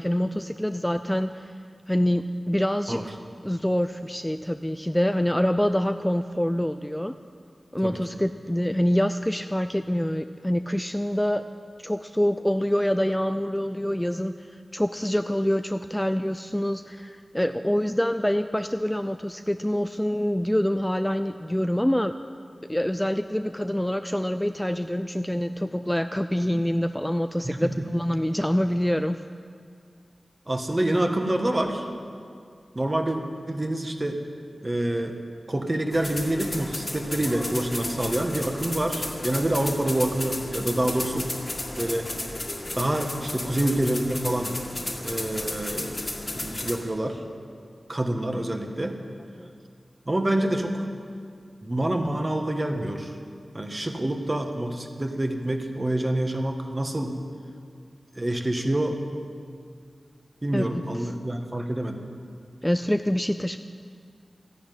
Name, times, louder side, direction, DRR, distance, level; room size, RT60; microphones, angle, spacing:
voice 1, 0.0-1.5 1.9-3.0 3.4-7.2 7.7-11.4 11.8-22.2 22.7-29.2 49.4-49.5 60.5-61.1 62.6-63.6, equal, 5° left, 9 dB, 0.4 m, -26 dB
voice 2, 27.4-27.9 30.5-31.9 32.7-33.2 33.5-34.2 34.6-35.2 35.5-41.3 41.8-42.1 42.7-44.6 45.0-46.1 46.3-47.2 47.9-49.0 50.1-50.9 51.6-53.2 53.5-57.2 58.1-59.0 60.4-62.0, right 1 dB, 30° right, 4 dB, 1.6 m, -27 dB
sound 1, 35.9-46.8, left 2 dB, 40° left, 1.9 m, -33 dB
14.0 x 11.0 x 9.4 m, 2.2 s
wide cardioid pair, 80°, 0 cm